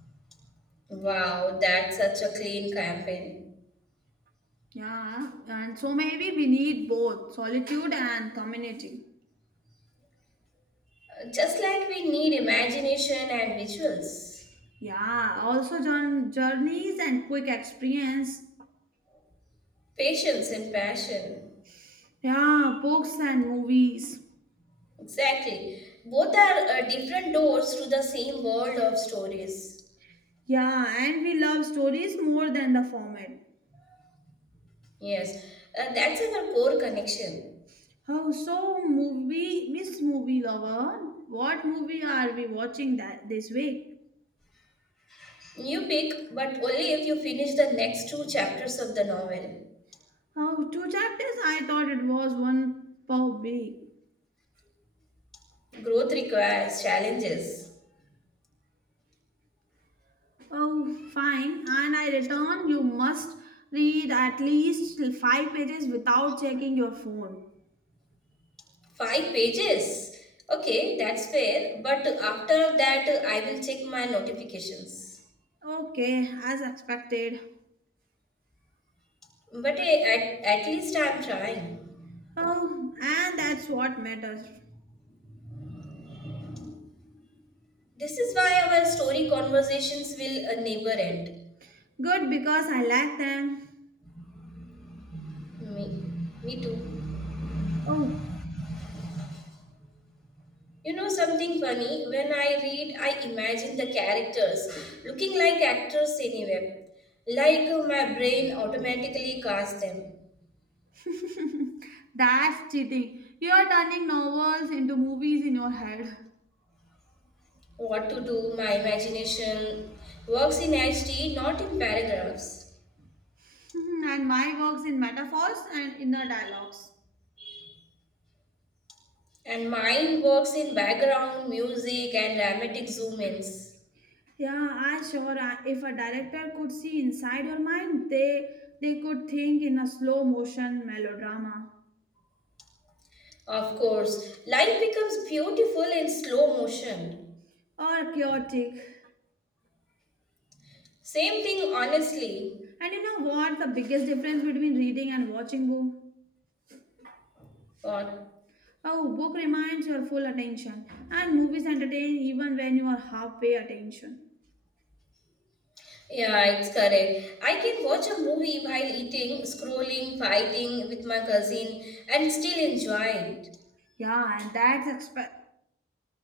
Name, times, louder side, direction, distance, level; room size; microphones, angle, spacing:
voice 1, 0.9-3.3 11.1-14.4 20.0-21.4 25.0-29.7 35.0-37.4 45.1-49.6 55.8-57.5 69.0-75.1 79.5-82.2 85.5-86.8 88.0-91.3 94.2-99.5 100.8-106.7 107.3-110.1 117.8-122.6 126.2-126.6 127.4-127.8 129.4-133.6 143.5-147.1 151.1-152.5 157.8-158.1 165.8-173.3, left 1 dB, ahead, 7.9 m, -27 dB
voice 2, 4.7-9.0 14.8-18.5 21.7-22.0 22.2-24.2 30.5-33.4 38.1-43.8 50.4-53.7 55.7-55.8 60.4-67.4 75.6-77.4 82.4-84.6 92.0-93.7 97.9-98.2 111.1-116.3 123.7-126.9 133.2-133.3 134.4-138.5 138.8-141.7 147.8-149.0 152.8-156.0 156.7-157.2 157.9-158.1 158.8-164.2 174.0-175.3, right 1 dB, 50° right, 2.6 m, -28 dB
27.0 x 24.5 x 5.1 m
head